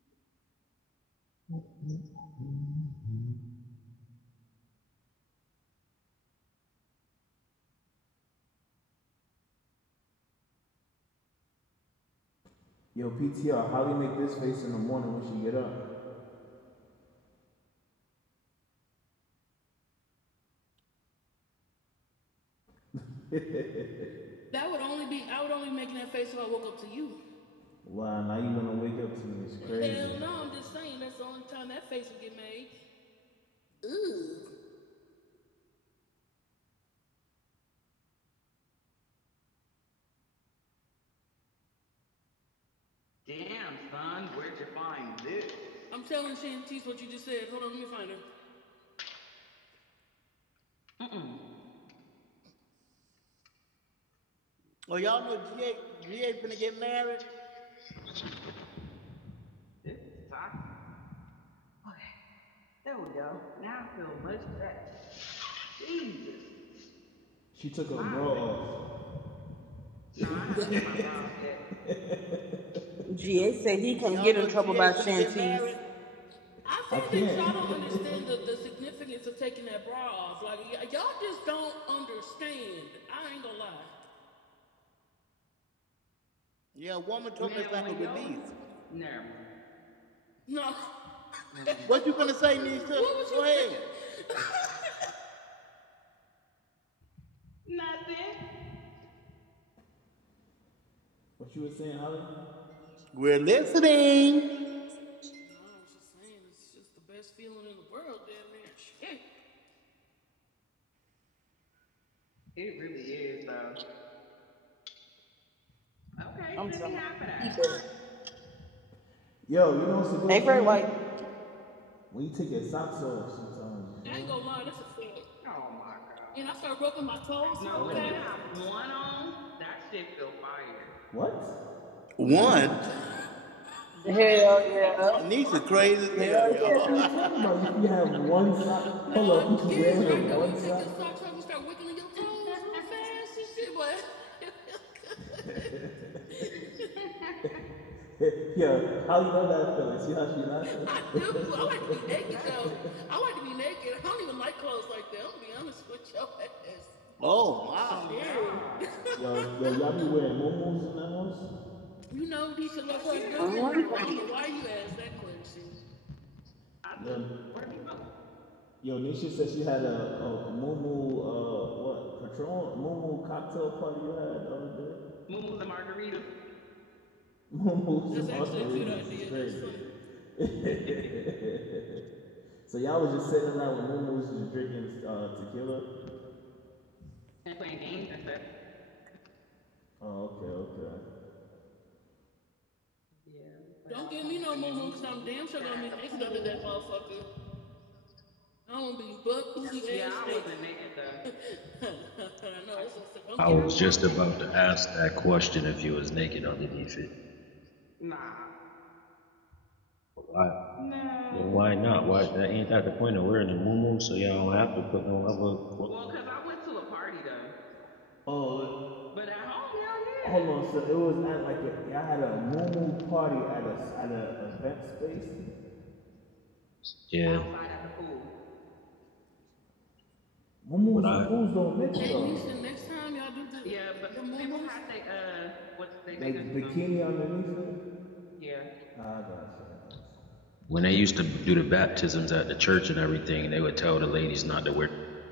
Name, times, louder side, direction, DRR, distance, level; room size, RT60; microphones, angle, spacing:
voice 1, 1.5-3.4 203.4-207.1 210.2-210.6 211.3-215.9 226.8-227.4 230.9-231.3 231.9-232.2 240.7-244.9, left 3 dB, 60° left, 10 dB, 1.1 m, -27 dB
voice 2, 13.0-15.7 22.9-23.0 23.3-23.8 27.9-30.1 67.5-68.6 70.2-71.0 71.8-72.2 76.9-78.0 101.4-102.3 119.5-120.8 122.1-124.4 127.8-128.1 131.1-131.3 132.2-132.6 136.5-138.8 139.1-140.8 145.2-145.9 148.2-150.9 151.3-152.2 152.6-152.7 159.2-161.4 167.0-167.3 168.8-175.0 177.5-179.0 179.3-179.6 180.4-182.0 182.7-185.8 190.0-191.0 218.3-218.7 220.2-225.2 230.6-232.4 236.2-237.8 239.0-240.0, left 1 dB, 25° left, -2 dB, 2.0 m, -30 dB
voice 3, 24.5-27.2 29.6-32.8 33.8-34.5 45.9-48.2 76.6-83.9 90.5-90.9 91.3-95.1 105.5-109.2 124.0-125.2 126.3-128.3 132.3-132.5 132.8-133.3 133.6-134.3 135.1-135.6 138.6-145.7 146.3-146.9 150.6-156.9 157.8-160.1 162.1-165.7 178.1-179.9 193.9-197.3 198.7-200.4 201.4-204.0 232.0-233.7 234.1-234.7, left 3 dB, 40° left, 6 dB, 0.8 m, -37 dB
voice 4, 43.3-45.7 46.2-46.4 49.0-49.2 51.0-51.4 56.0-56.7 57.2-57.3 57.7-59.4 59.8-60.0 60.3-61.2 61.8-62.2 62.8-66.5 66.7-66.9 67.8-71.6 72.7-73.4 87.4-88.4 88.9-89.5 91.5-92.0 92.4-92.5 97.4-98.8 112.6-113.8 114.9-115.0 116.0-117.6 118.6-118.7 125.4-126.6 127.0-127.2 127.5-129.3 129.6-131.0 133.9-134.7 136.8-138.6 140.0-140.3 142.1-143.1 146.5-148.0 152.1-152.9 157.9-159.0 161.4-162.3 162.9-163.5 164.8-166.0 166.8-167.2 167.5-168.1 169.3-169.4 169.8-170.3 171.0-171.1 175.3-176.3 179.6-179.8 180.7-181.1 187.0-187.1 187.5-188.4 190.5-190.6 193.3-195.2 195.6-196.8 197.4-197.6 199.9-201.2 201.6-201.9 202.7-202.9 203.5-204.7 208.0-208.6 210.7-211.7 215.3-215.4 215.9-217.5 219.1-220.6 222.6-222.7 223.6-223.9 224.5-224.8 225.1-225.5 227.3-228.3 233.6-236.8 238.3-238.7 240.6-240.7, left 3 dB, 80° left, 4 dB, 2.0 m, -40 dB
voice 5, 54.9-55.7 56.1-57.2 74.1-75.7 86.8-87.8 88.2-88.4 91.9-93.0 93.3-93.7 103.1-104.4 105.3-105.4 132.2-132.8 135.2-137.7 157.2-158.0, right 3 dB, 35° right, 11 dB, 0.9 m, -26 dB
voice 6, 70.3-70.7 73.0-75.6 116.6-116.7 117.4-117.8 120.3-120.9 134.0-135.2 136.1-137.0 163.4-164.2, right 1 dB, 10° right, 9 dB, 0.9 m, -25 dB
28.5 x 20.5 x 9.0 m, 2.9 s
head